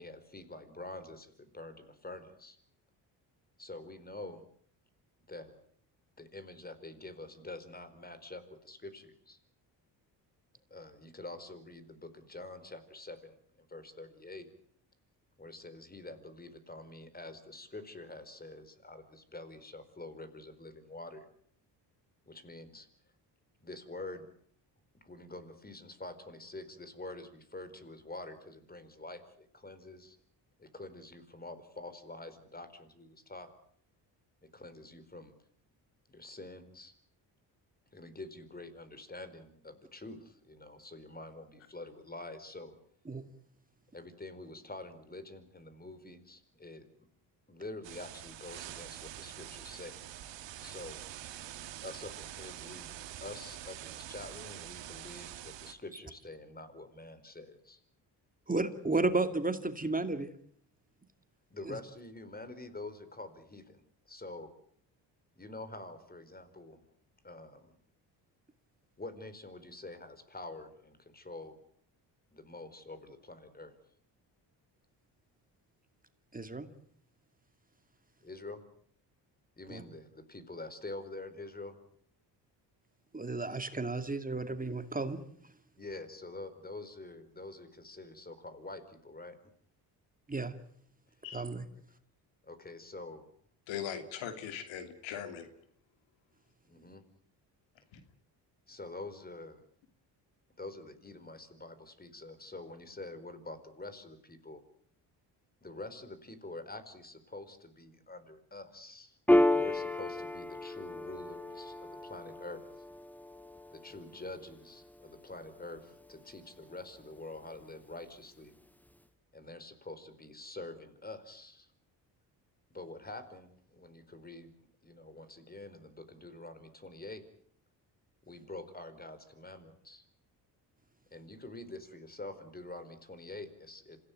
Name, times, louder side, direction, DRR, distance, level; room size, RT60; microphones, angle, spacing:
voice 1, 0.0-2.6 3.6-4.4 5.3-5.5 6.2-9.4 10.7-14.5 15.4-21.3 22.3-22.9 23.6-24.2 25.0-30.2 30.6-33.5 34.5-35.3 36.1-36.9 37.9-42.7 43.9-46.9 47.5-50.0 50.6-51.0 51.8-57.8 61.5-64.5 65.4-66.8 67.2-67.7 69.0-71.6 72.3-73.7 78.2-78.6 79.6-81.8 85.8-89.3 92.4-93.3 96.7-97.0 98.7-99.6 100.6-104.6 105.6-109.2 109.5-112.8 113.7-118.5 119.3-121.7 122.7-124.5 124.8-127.2 128.3-130.0 131.1-134.0, left 2 dB, 20° left, 13 dB, 4.5 m, -46 dB
sound 1, 47.8-55.7, right 12 dB, 75° right, 2.0 m, -46 dB
voice 2, 58.5-60.3 76.3-76.7 79.7-79.8 83.1-85.2 90.3-90.5 91.3-91.6, right 3 dB, 20° right, 9 dB, 2.5 m, -32 dB
voice 3, 93.7-95.5 97.9-98.0, left 9 dB, 85° left, 8 dB, 2.8 m, -40 dB
Piano, 109.3-116.2, left 1 dB, 5° left, 1.1 m, -33 dB
26.5 x 17.0 x 9.4 m, 0.65 s
supercardioid pair, 75°, 44 cm